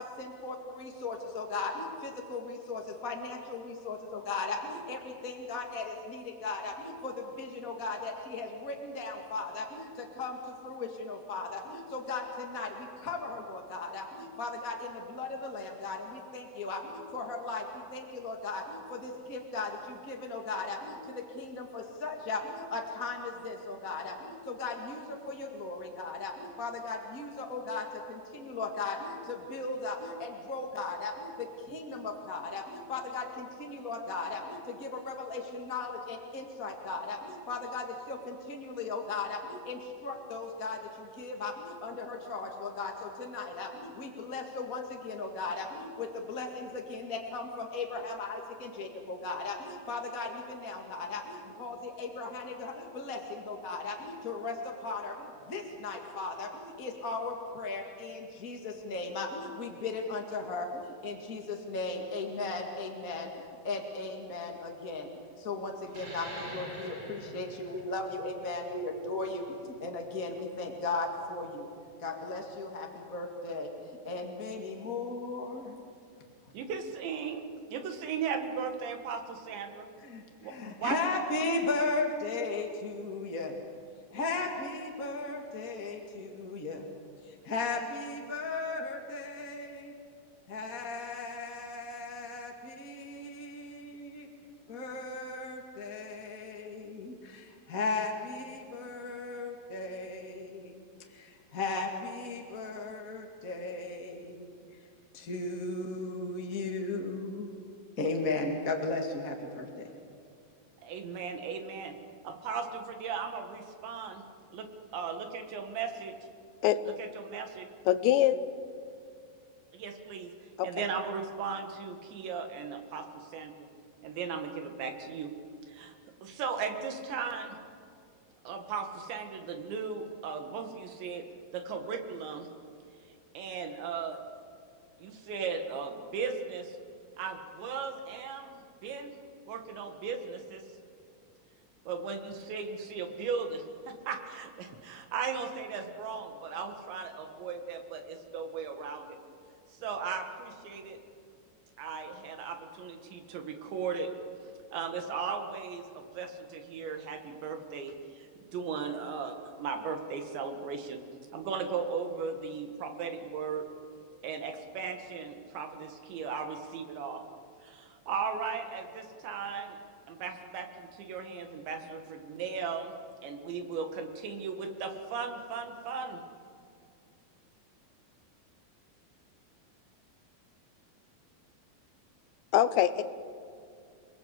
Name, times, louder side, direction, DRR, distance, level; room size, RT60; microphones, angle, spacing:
voice 1, 0.0-65.1 65.4-71.7 72.0-75.8 80.0-83.6 84.1-86.9 87.2-89.9 90.5-94.3 94.7-100.8 101.1-104.8 105.1-107.5 108.0-109.9, left 3 dB, 35° left, 1 dB, 1.4 m, -37 dB
sound 1, 65.9-71.0, equal, 35° right, 6.3 m, -46 dB
voice 2, 76.5-77.4 77.7-79.9 80.4-80.5 80.8-80.9 110.8-112.0 112.2-114.3 114.5-116.2 116.9-117.7 119.7-120.3 120.6-123.7 124.0-125.3 125.7-127.6 128.5-131.2 131.5-132.5 133.4-134.2 135.0-136.8 137.2-139.2 139.5-140.6 141.9-149.2 149.7-151.0 151.8-154.1 154.4-161.0 161.3-163.7 164.2-167.2 167.6-169.8 170.1-172.9 173.2-176.2, right 5 dB, 85° right, 6 dB, 4.2 m, -37 dB
voice 3, 117.9-118.4 120.6-120.7 182.5-183.0, left 12 dB, 85° left, 12 dB, 3.3 m, -23 dB
30.0 x 20.0 x 8.4 m, 2.4 s
omnidirectional pair, 5.0 m